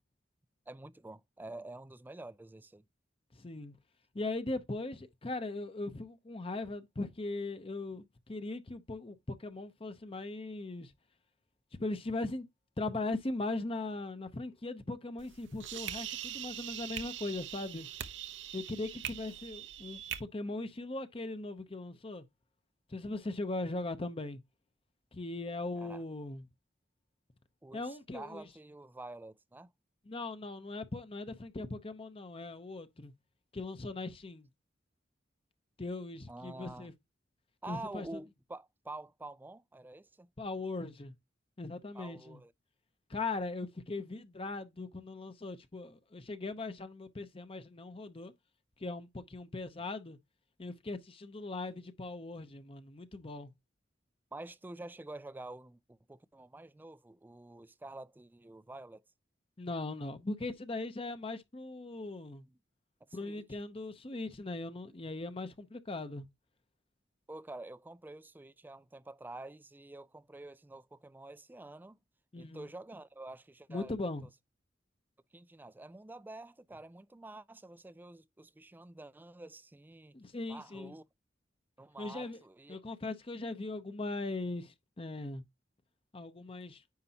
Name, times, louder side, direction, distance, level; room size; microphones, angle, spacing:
voice 1, 0.7-2.9 25.8-26.0 27.6-29.7 36.3-36.9 37.6-40.3 41.9-42.5 54.3-59.0 62.5-62.6 63.1-63.5 64.9-65.0 67.3-72.0 72.4-73.9 75.3-80.2 80.5-81.0 81.8-82.8, right 2 dB, 10° right, 0.3 m, -48 dB
voice 2, 3.3-3.8 4.1-10.9 11.8-12.5 12.8-17.9 18.5-22.2 22.9-24.4 25.1-26.4 27.7-28.5 30.1-33.1 33.5-34.5 35.8-36.9 37.7-38.1 40.4-41.1 41.6-42.4 43.1-48.3 48.8-50.2 50.6-53.5 59.6-62.4 63.1-66.3 72.3-72.7 73.7-74.3 80.1-80.9 82.0-82.4 82.7-85.4 86.1-86.8, left 2 dB, 30° left, 0.7 m, -39 dB
sound 1, 15.2-20.2, right 10 dB, 80° right, 0.8 m, -42 dB
9.5 x 5.4 x 2.8 m
head